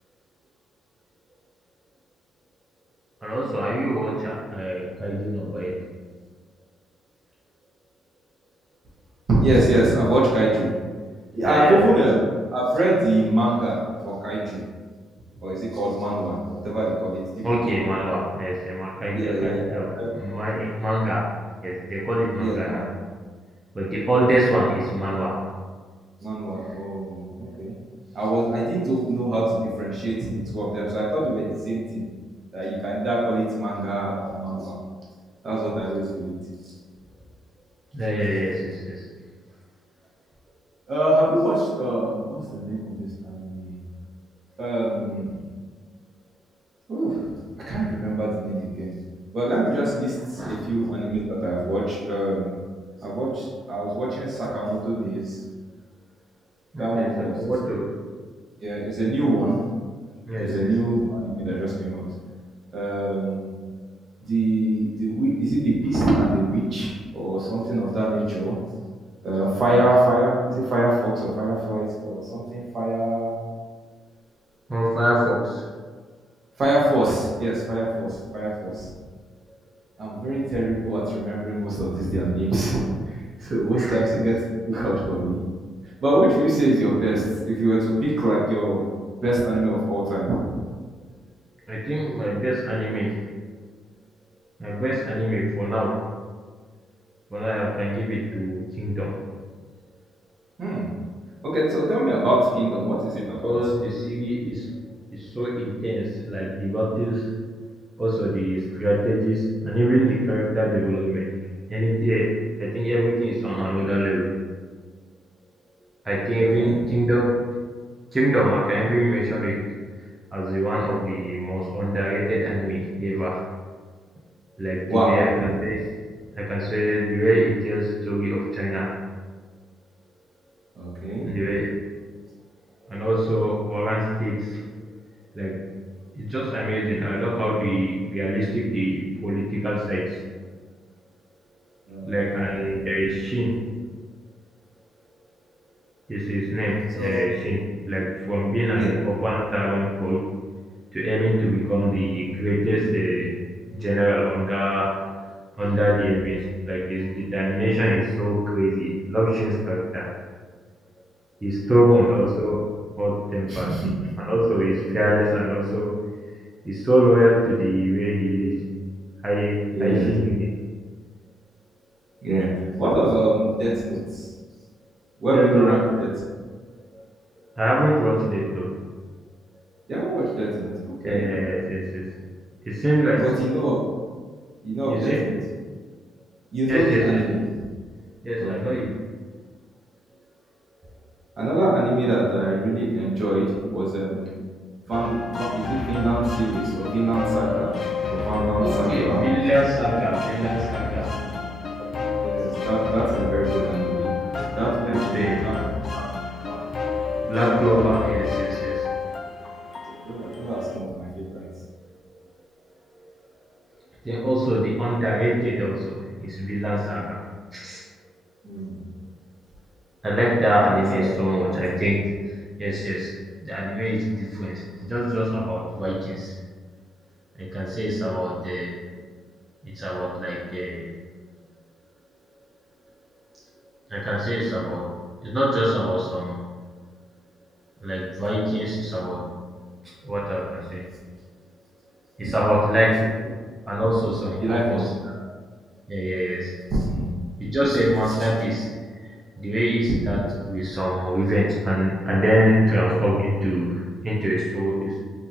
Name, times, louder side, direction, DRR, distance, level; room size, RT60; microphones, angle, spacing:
voice 1, 3.2-5.8 11.4-11.8 17.4-19.9 20.1-21.3 21.6-22.8 23.7-25.4 26.6-26.7 37.9-39.0 50.4-50.6 56.7-57.1 57.4-57.9 60.3-60.7 74.7-75.6 83.7-84.0 91.7-93.2 94.6-96.0 97.3-99.1 103.4-104.7 105.1-107.4 108.0-111.3 111.7-112.3 112.6-114.3 116.0-117.3 118.1-119.6 120.3-123.4 124.6-125.3 125.6-125.8 126.3-128.9 131.2-131.7 132.9-134.6 135.3-135.6 136.1-140.2 142.0-143.6 146.1-147.6 147.9-150.3 150.9-153.4 153.7-155.0 155.5-160.1 161.4-162.6 163.0-163.7 164.3-165.9 166.6-168.6 169.2-170.3 175.3-175.7 177.6-178.7 181.0-182.1 182.7-183.2 184.9-185.2 186.7-187.2 188.2-189.0 198.6-201.1 204.9-205.4 207.2-208.9 214.0-217.2 217.5-217.9 220.0-223.1 223.4-226.4 227.4-228.8 229.7-230.8 233.9-234.9 235.2-236.4 237.8-239.3 240.0-240.9 242.2-243.1 243.7-244.8 245.9-246.6 247.4-249.0 249.4-255.0, equal, 15° right, -6 dB, 0.7 m, -24 dB
voice 2, 9.3-10.7 11.3-12.2 12.5-14.6 15.4-16.4 16.6-17.6 19.1-20.1 22.4-22.8 26.2-27.7 28.1-32.0 32.5-34.7 35.4-36.4 40.9-43.8 44.6-45.4 46.9-47.3 47.7-48.9 49.3-52.5 53.0-55.4 56.8-57.4 58.6-59.6 60.4-62.1 62.7-63.5 64.3-68.6 69.2-73.4 76.6-78.9 80.0-82.8 83.1-84.4 84.7-85.4 86.0-88.9 89.2-90.5 100.6-100.9 101.4-103.5 116.3-116.7 124.9-125.5 130.7-131.3 141.9-143.1 146.9-147.2 148.7-148.9 161.6-162.0 163.5-163.9 169.7-170.2 172.2-174.3 175.2-176.1 179.9-181.3 183.2-183.8 184.6-185.4 186.5-187.4 188.4-188.8 191.4-194.3 194.9-197.7 198.1-199.3 202.2-204.1 204.6-205.6 205.9-206.1 206.5-206.6 209.8-211.4 218.4-218.8 220.6-221.2 221.5-221.9 242.2-242.3 244.4-245.1 246.8-247.1 248.1-248.2, right 1 dB, 50° right, -6 dB, 1.3 m, -24 dB
Hide My Time, 194.9-210.8, left 5 dB, 45° left, 0.3 m, -29 dB
3.7 x 2.7 x 2.9 m, 1.5 s
cardioid pair, 90°, 0 cm